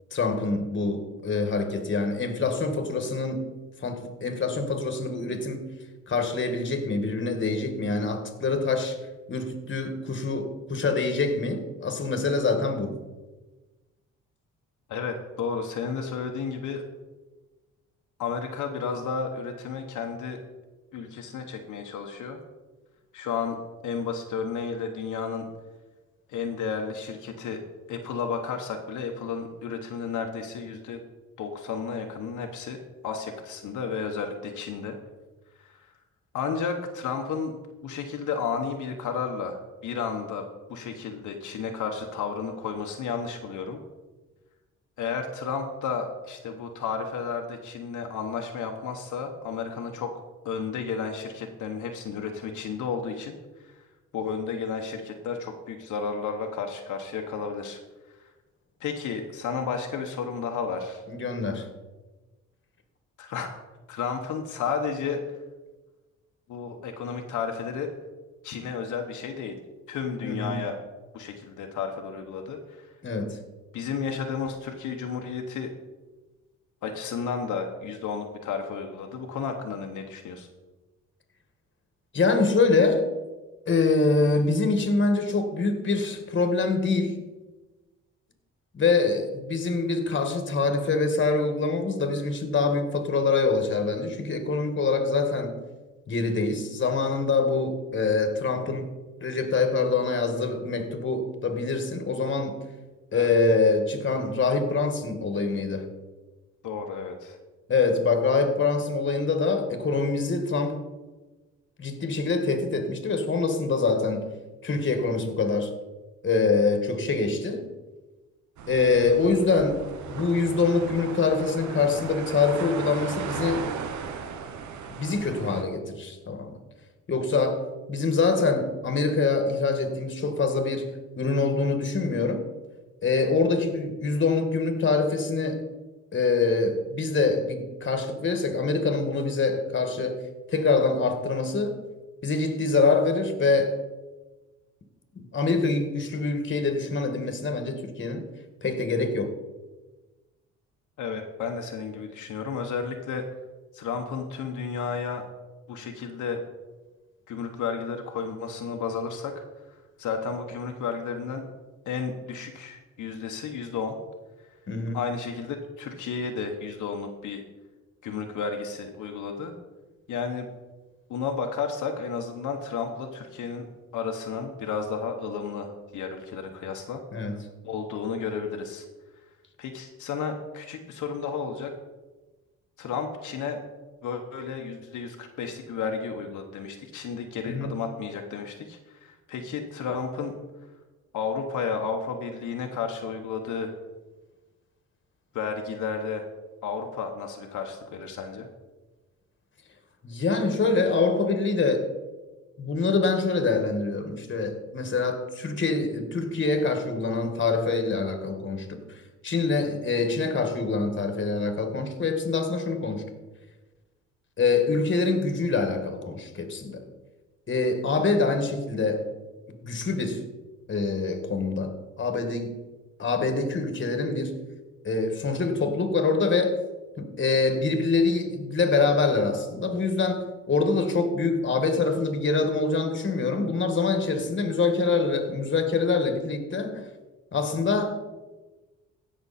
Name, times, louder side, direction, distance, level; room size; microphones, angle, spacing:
voice 1, 0.1-3.4 3.8-5.6 6.1-9.0 9.3-13.0 61.1-61.7 70.2-70.6 73.0-73.4 82.1-83.1 83.7-87.2 88.7-95.5 96.1-98.9 99.2-102.5 103.1-105.9 107.7-110.8 111.8-114.3 114.6-115.7 116.2-117.6 118.7-123.7 124.9-126.6 127.1-132.4 133.0-135.6 136.1-140.2 140.5-141.8 142.2-143.8 145.2-148.2 148.6-149.3 164.7-165.0 177.1-177.3 187.4-187.7 200.0-201.9 202.6-208.8 209.2-213.0 214.4-216.9 217.5-219.1 219.6-220.2 220.7-222.5 223.0-224.3 224.8-226.6 227.0-236.8 237.3-238.0, left 4 dB, 40° left, 1.8 m, -25 dB
voice 2, 14.9-16.8 18.2-20.4 20.9-22.4 23.1-23.6 23.8-25.5 26.3-27.6 27.9-31.0 31.4-35.0 35.6-35.9 36.3-37.5 37.8-43.8 45.0-50.1 50.4-53.4 53.6-53.8 54.1-57.8 58.2-58.3 58.8-61.0 63.2-63.6 63.9-65.2 66.5-67.9 68.4-69.6 69.9-70.8 71.1-72.9 73.7-75.7 76.8-80.5 103.1-103.4 106.6-107.4 151.0-153.3 153.7-155.2 155.7-156.4 157.3-159.3 159.7-161.4 161.8-164.0 164.9-167.4 168.0-169.5 170.1-170.5 171.1-173.7 173.9-177.0 177.6-178.8 179.6-181.7 182.8-183.6 184.0-190.3 191.1-193.7 195.3-196.2 196.6-198.5, left 6 dB, 75° left, 1.1 m, -32 dB
sound 1, 118.6-125.6, right 6 dB, 70° right, 1.1 m, -36 dB
16.5 x 6.3 x 4.2 m
cardioid pair, 90°, 30 cm